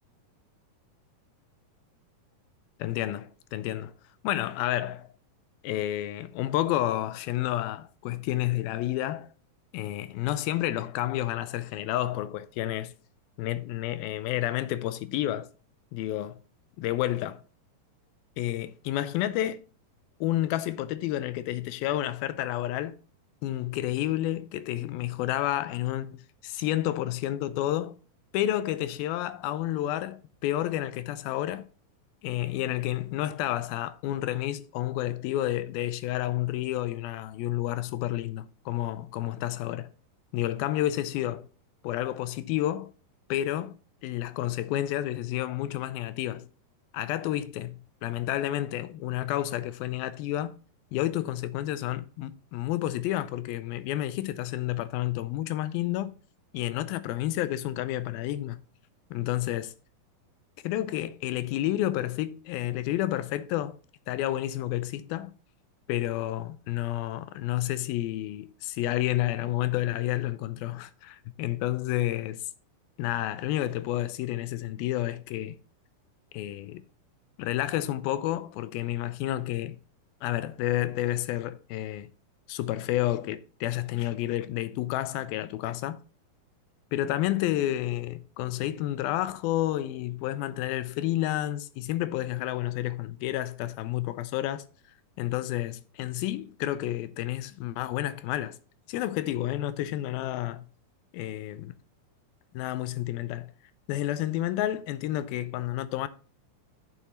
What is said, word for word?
Te entiendo, te entiendo. Bueno, a ver, eh, un poco yendo a cuestiones de la vida, eh, no siempre los cambios van a ser generados por cuestiones ne- ne- eh, meramente positivas. Digo, de vuelta. Eh, imagínate un caso hipotético en el que te, te llegaba una oferta laboral increíble que te mejoraba en un cien por ciento todo, pero que te llevaba a un lugar peor que en el que estás ahora, eh, y en el que no estabas a un remis o un colectivo de, de llegar a un río y, una, y un lugar súper lindo, como, como estás ahora. Digo, el cambio hubiese sido por algo positivo, pero las consecuencias hubiesen sido mucho más negativas. Acá tuviste, lamentablemente, una causa que fue negativa y hoy tus consecuencias son m- muy positivas porque me- bien me dijiste, estás en un departamento mucho más lindo y en otra provincia que es un cambio de paradigma. Entonces, creo que el equilibrio, perfec- eh, el equilibrio perfecto estaría buenísimo que exista, pero no, no sé si, si alguien en algún momento de la vida lo encontró. Entonces, nada, lo único que te puedo decir en ese sentido es que eh, relajes un poco porque me imagino que, a ver, debe, debe ser eh, súper feo que te hayas tenido que ir de, de tu casa, que era tu casa, pero también te conseguiste un trabajo y puedes mantener el freelance y siempre puedes viajar a Buenos Aires cuando quieras, estás a muy pocas horas. Entonces, en sí, creo que tenés más buenas que malas. Siendo objetivo, ¿eh? No estoy yendo a nada, eh, nada muy sentimental. Desde lo sentimental, entiendo que cuando no tomas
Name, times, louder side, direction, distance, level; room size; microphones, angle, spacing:
voice 1, 2.8-3.9 4.2-5.1 5.6-9.3 9.7-12.9 13.4-15.5 15.9-16.4 16.8-17.4 18.4-19.6 20.2-23.0 23.4-28.0 28.3-31.6 32.2-39.9 40.3-41.5 41.8-42.9 43.3-43.8 44.0-46.5 46.9-50.6 50.9-56.1 56.5-58.6 59.1-59.7 60.6-63.8 64.1-65.3 65.9-72.4 73.0-75.6 76.3-76.8 77.4-79.8 80.2-82.1 82.5-86.0 86.9-94.6 95.2-98.6 98.9-100.7 101.1-101.7 102.5-103.5 103.9-106.1, left 14 dB, 90° left, 2.5 m, -30 dB
9.8 x 6.4 x 4.0 m
omnidirectional pair, 4.2 m